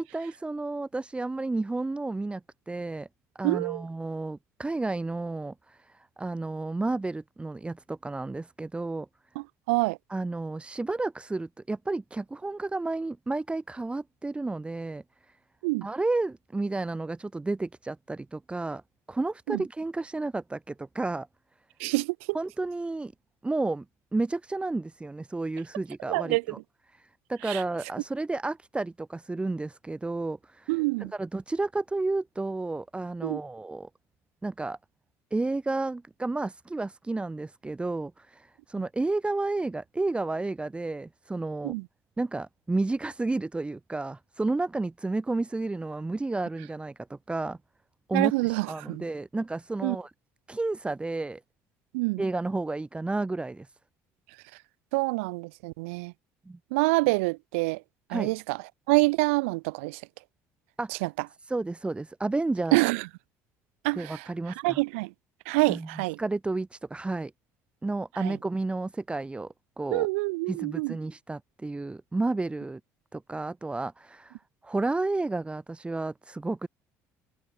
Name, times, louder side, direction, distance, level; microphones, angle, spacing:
voice 1, 0.0-2.4 2.7-3.1 3.3-9.1 10.1-15.0 15.8-18.8 19.1-21.3 22.3-23.1 23.4-23.8 24.1-26.6 27.0-30.7 31.0-33.9 34.4-34.8 35.3-41.7 42.2-47.6 48.1-50.1 50.5-51.4 52.2-53.7 56.5-56.6 58.1-58.3 60.8-61.0 61.5-62.8 63.9-64.8 65.7-67.3 67.8-70.1 70.5-72.8 73.1-74.3 74.6-76.7, right 2 dB, 15° right, 1.6 m, -31 dB
voice 2, 3.4-3.8 9.3-10.0 15.6-15.9 19.5-19.6 21.8-22.1 26.1-26.5 27.4-27.6 30.7-31.1 33.2-33.4 41.6-41.9 48.1-49.0 49.8-50.0 51.9-52.2 54.9-56.1 56.7-57.8 58.1-58.6 58.9-60.0 60.9-61.1 62.7-63.1 63.8-64.3 64.6-65.1 65.5-66.2 68.1-68.4 69.9-71.0, right 27 dB, 90° right, 1.1 m, -26 dB
supercardioid pair, 80°, 7 cm